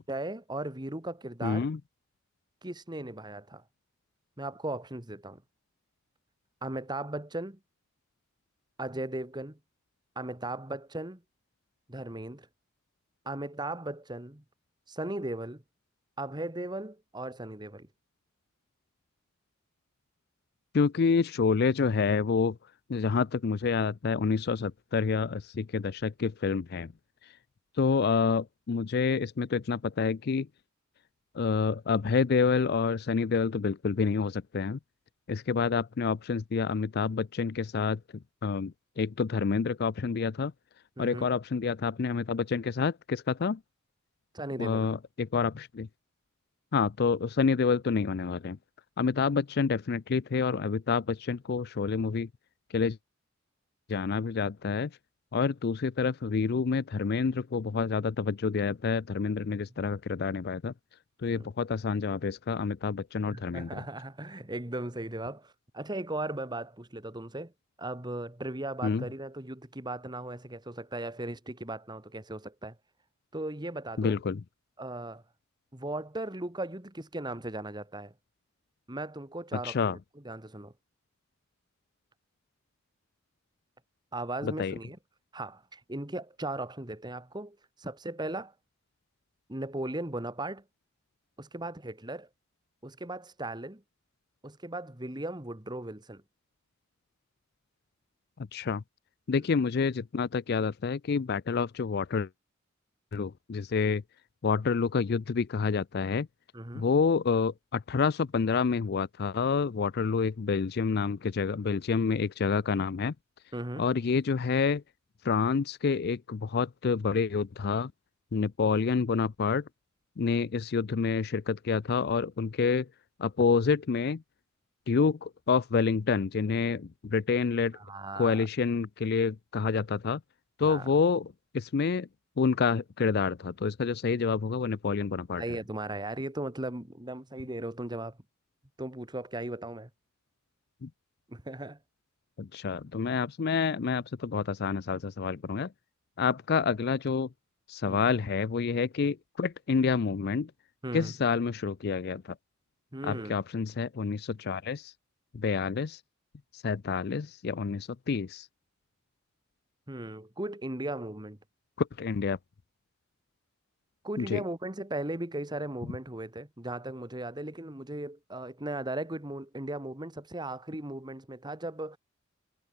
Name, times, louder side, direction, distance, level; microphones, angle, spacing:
voice 1, 0.1-1.7 2.6-3.6 4.4-5.4 6.6-7.6 8.8-9.6 10.2-11.2 11.9-12.5 13.3-14.4 14.9-15.6 16.2-17.9 41.0-41.3 44.3-44.9 61.3-61.5 63.3-67.5 67.8-72.8 73.3-74.2 74.8-75.2 75.7-78.1 78.9-80.7 84.1-85.0 85.3-88.5 89.5-90.6 91.4-92.3 92.8-93.8 94.4-96.2 106.5-106.9 113.5-113.9 127.7-128.5 130.6-130.9 135.4-138.2 138.8-139.9 141.3-141.8 147.9-148.1 150.8-151.1 152.9-153.4 159.9-161.4 164.0-172.0, right 1 dB, 20° right, 2.1 m, -37 dB
voice 2, 1.4-1.8 20.7-22.6 22.9-26.9 27.8-30.5 31.3-34.8 35.3-38.0 38.4-40.5 41.0-43.6 44.6-45.9 46.7-48.6 49.0-52.3 52.7-53.0 53.9-54.9 55.3-60.7 61.2-63.8 68.8-69.0 74.0-74.4 79.6-80.0 84.4-84.7 98.5-98.8 99.3-102.3 103.1-104.0 104.4-106.3 106.7-113.1 113.8-114.8 115.2-117.9 118.3-119.6 120.2-122.9 123.2-124.2 124.9-127.8 128.2-130.2 130.6-131.3 131.5-132.1 132.4-135.4 140.8-140.9 142.4-145.7 146.2-147.3 147.7-150.5 150.9-152.2 153.0-154.9 155.3-156.0 156.5-158.5 161.8-162.4 164.2-164.4, left 5 dB, 50° left, 0.4 m, -28 dB
head